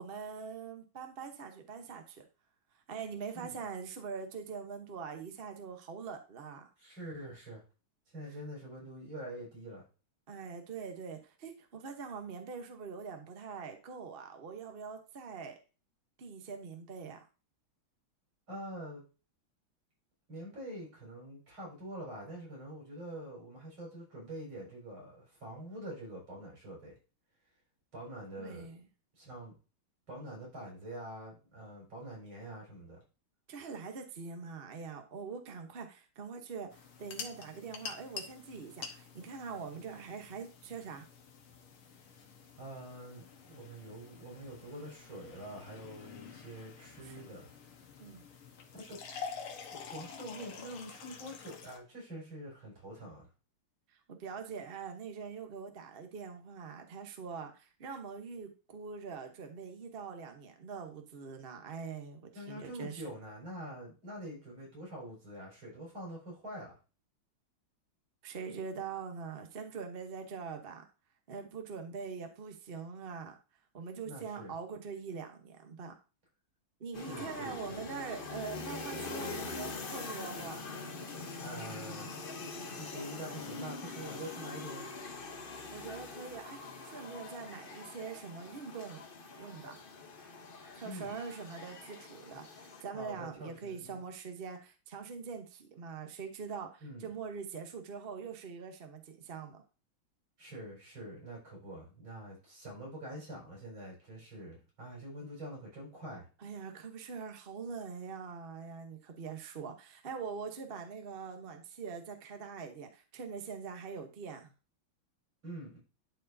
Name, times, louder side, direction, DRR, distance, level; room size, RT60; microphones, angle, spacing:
voice 1, 0.0-2.2 2.9-6.7 10.3-15.6 16.2-17.3 28.4-28.9 33.5-41.1 47.0-47.3 48.0-48.2 53.9-63.0 68.2-70.8 71.3-73.4 73.7-75.9 76.8-80.6 85.7-89.0 89.4-89.8 90.7-99.6 106.4-114.5, right 5 dB, 40° right, 5 dB, 0.9 m, -43 dB
voice 2, 6.8-7.6 8.1-9.8 18.5-19.0 20.3-26.9 27.9-28.7 29.2-29.5 30.1-33.0 42.6-47.5 48.7-49.0 49.7-53.3 62.3-66.8 74.1-74.5 76.9-77.8 81.4-84.8 90.8-91.1 92.9-94.0 96.8-97.1 100.4-106.3 115.4-115.8, right 1 dB, 80° right, -3 dB, 5.4 m, -45 dB
sound 1, 36.7-51.8, left 6 dB, 85° left, 2.0 m, -48 dB
sound 2, 76.9-92.8, left 3 dB, 50° left, 0.6 m, -44 dB
11.5 x 4.6 x 2.7 m, 0.33 s
omnidirectional pair, 2.2 m